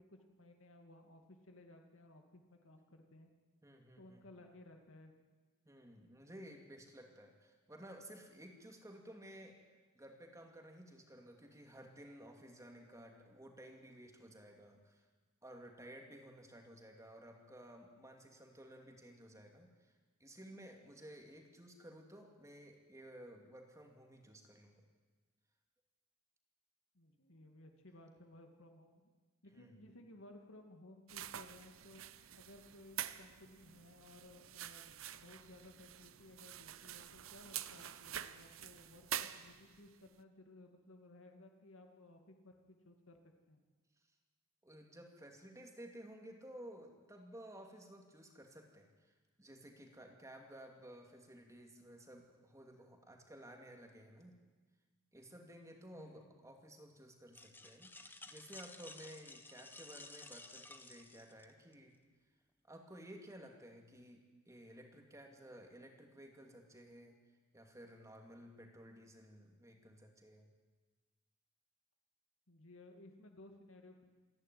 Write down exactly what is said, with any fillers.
कुछ महीने वो ऑफिस चले जाते हैं और ऑफिस में काम करते हैं, हुँ, हुँ, तो उनका हुँ। लगे रहता है। हुँ, मुझे यही बेस्ट लगता है। वरना सिर्फ़ एक चूज़ करूँ तो मैं घर पे काम करना ही चूज़ करूँगा क्योंकि हर दिन ऑफ़िस जाने का वो टाइम भी वेस्ट हो जाएगा और टायर्ड भी होना स्टार्ट हो जाएगा और आपका मानसिक संतुलन भी चेंज हो जाएगा। इसीलिए मैं मुझे एक चूज़ करूँ तो मैं ये work from home he choose कर लूँगा। जी, ये भी अच्छी बात है वर्क फ्रॉम होम। हुँ, लेकिन जैसे कि वर्क फ्रॉम होम चूज कर रहे हैं, तो अगर कोई कंपनी है और अ, बहुत ज़्यादा फैसिलिटी अगर देती है, तो क्या लगता है आपको कि आपको work from home he choose करना जरूर मतलब रहेगा कि आप ऑफिस वर्क भी चूज कर सकते हैं? अ, जब फैसिलिटीज़ देते होंगे तो तब ऑफ़िस वर्क चूज़ कर सकते हैं। जैसे कि क कैब-वैब फैसिलिटीज़ वह सब हो हो आजकल आने लगे हैं ना। ये सब देंगे तो जी जी। ऑफ़िस वर्क चूज़ कर सकते हैं। जैसे आप मैं कैब के बारे में बात करते हुए मुझे याद आया कि आपको ये क्या लगता है कि ये इलेक्ट्रिक कैब्स इलेक्ट्रिक व्हीकल्स अच्छे हैं या फिर नॉर्मल पेट्रोल डीज़ल व्हीकल्स अच्छे हैं? जी, अ, इसमें दो सिनेरियो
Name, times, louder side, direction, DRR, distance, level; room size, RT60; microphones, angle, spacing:
voice 1, 0.0-3.3 4.0-5.1 26.9-29.1 29.4-32.0 32.4-43.2 43.5-43.6 55.8-56.4 72.5-74.1, left 1 dB, 70° left, 4 dB, 2.4 m, -59 dB
voice 2, 3.6-4.2 5.7-9.6 9.9-15.0 15.4-19.9 20.2-24.9 29.5-29.7 44.6-49.1 49.4-54.4 55.1-61.9 62.7-64.2 64.5-67.2 67.5-70.5, right 1 dB, 15° right, 2 dB, 2.4 m, -55 dB
sound 1, 31.1-39.9, right 11 dB, 75° right, 0.8 m, -47 dB
sound 2, 57.3-61.7, left 2 dB, 10° left, 1.0 m, -54 dB
27.0 x 10.5 x 9.4 m, 1.3 s
head